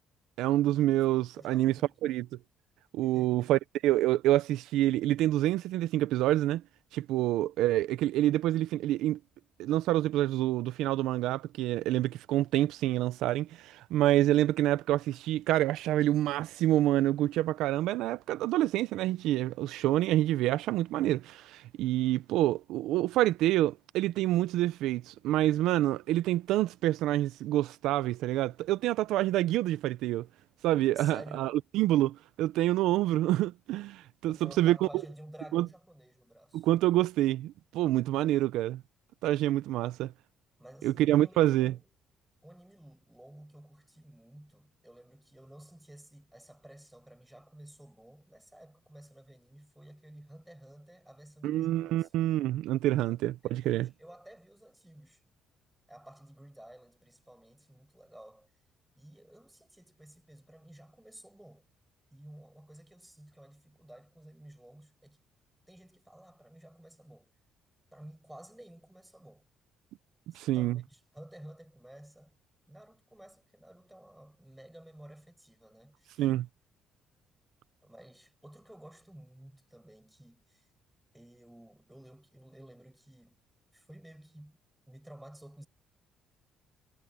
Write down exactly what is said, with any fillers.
É um dos meus animes favoritos. O Fairy Tail, eu, eu assisti ele. Ele tem duzentos e setenta e cinco episódios, né? Tipo, é, é que ele, ele- depois ele, fin- ele em- lançaram os episódios do, do final do mangá, porque eu lembro que ficou um tempo sem lançarem. Mas eu lembro que na época eu assisti, cara, eu achava ele o máximo, mano. Eu curtia pra caramba. É na época da adolescência, né? A gente, o Shonen a gente vê, acha muito maneiro. E, pô, o, o Fairy Tail, ele tem muitos defeitos, mas, mano, ele tem tantos personagens gostáveis, tá ligado? Eu tenho a tatuagem da guilda de Fairy Tail, sabe? A- Sério? a- o símbolo eu tenho no ombro. Então, Eu só tenho pra você uma ver como- tatuagem de um o dragão quanto, japonês no o braço. quanto eu gostei. Pô, muito maneiro, cara. Tatuagem é muito massa. Mas Eu assim, queria um muito anime, fazer. um anime longo que eu curti muito. Eu lembro que eu não senti esse, essa pressão. Pra mim já começou bom. Nessa época, começando a ver anime, foi aquele Hunter x Hunter, a versão de Hum, dois mil e onze. Hunter x Hunter, pode Depois, crer. eu até vi os antigos. A parte de Grid Island, principalmente, muito legal. E eu não sentia, tipo, esse peso. Pra mim já começou bom. E uma, uma coisa que eu sinto que é uma dificuldade com os animes longos é que tem gente que fala, ah, pra mim já começa bom. Pra mim quase nenhum começa bom. Sim. Talvez Hunter x Hunter começa. Naruto começa porque Naruto é uma mega memória afetiva, né? Sim. Mas outro que eu gosto muito também, que eu, eu, lembro que- eu, eu lembro que foi meio que me traumatizou com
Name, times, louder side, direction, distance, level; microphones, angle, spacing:
voice 1, 0.4-1.7 2.0-2.3 2.9-6.6 6.9-9.2 9.6-30.3 30.6-34.9 35.5-35.7 36.5-38.8 39.2-40.1 40.8-41.7 51.4-53.9 70.3-70.8 76.2-76.5, right 14 dB, 85° right, 0.6 m, -27 dB
voice 2, 1.4-1.9 3.0-3.5 7.3-7.5 30.9-31.6 34.3-36.7 40.6-41.8 42.4-52.1 53.4-55.2 55.9-58.5 59.0-61.7 62.1-65.2 65.7-67.3 67.9-69.5 70.3-72.3 72.7-76.3 77.8-80.7 81.1-83.4 83.7-84.6 84.9-85.7, right 1 dB, 5° right, 7.7 m, -52 dB
cardioid pair, 115°, 0 cm